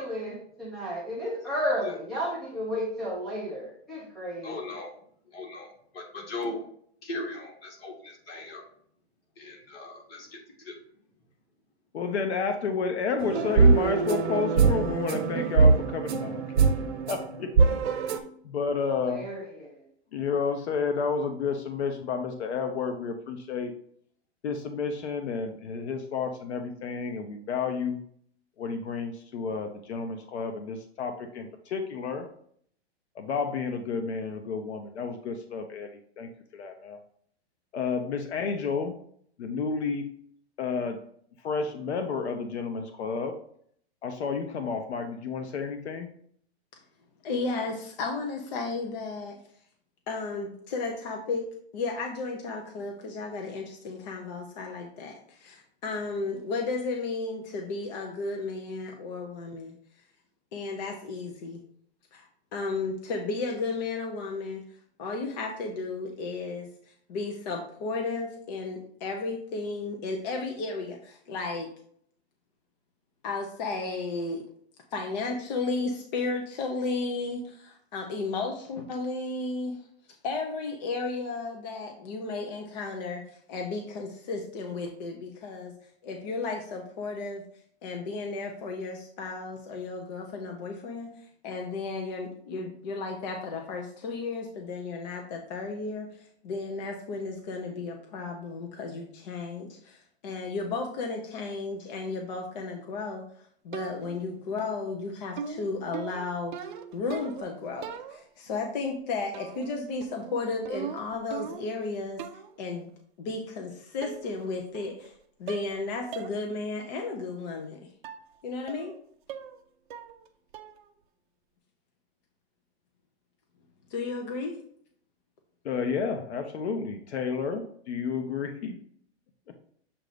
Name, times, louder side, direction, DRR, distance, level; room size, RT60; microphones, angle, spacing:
voice 1, 0.0-4.6 19.0-19.8, equal, ahead, -7 dB, 0.4 m, -33 dB
voice 2, 4.4-4.9 5.2-6.7 7.0-8.6 9.4-10.8, left 2 dB, 60° left, -1 dB, 2.2 m, -39 dB
voice 3, 11.9-16.7 17.1-17.5 18.4-19.2 20.1-23.7 24.4-28.0 28.6-32.3 33.2-37.0 37.7-38.9 39.4-40.0 40.6-41.0 41.4-43.4 44.0-46.1 125.6-128.8, left 5 dB, 75° left, 5 dB, 0.9 m, -31 dB
sound 1, 13.2-18.2, right 4 dB, 65° right, 1.0 m, -22 dB
voice 4, 47.2-49.4 50.1-51.4 51.7-59.8 60.5-61.6 62.1-64.6 65.0-66.7 67.1-71.7 73.2-74.4 74.9-79.8 80.2-85.8 86.0-87.4 87.8-103.3 103.6-112.3 112.6-112.9 113.2-115.1 115.4-117.9 118.4-119.0 123.9-124.6, left 3 dB, 40° left, 2 dB, 0.7 m, -34 dB
sound 2, 103.7-104.3 105.4-107.5 107.8-108.5 109.3-109.7 110.0-111.8 112.2-112.6 113.5-113.6 114.0-114.5 114.7-115.1 115.5-115.8 116.1-116.4 116.8-116.9 118.0-118.3 118.7-119.0 119.3-119.6 119.9-120.3 120.5-120.9, right 8 dB, 50° right, 0.6 m, -40 dB
7.2 x 2.6 x 4.9 m, 0.63 s
supercardioid pair, 165°, 33 cm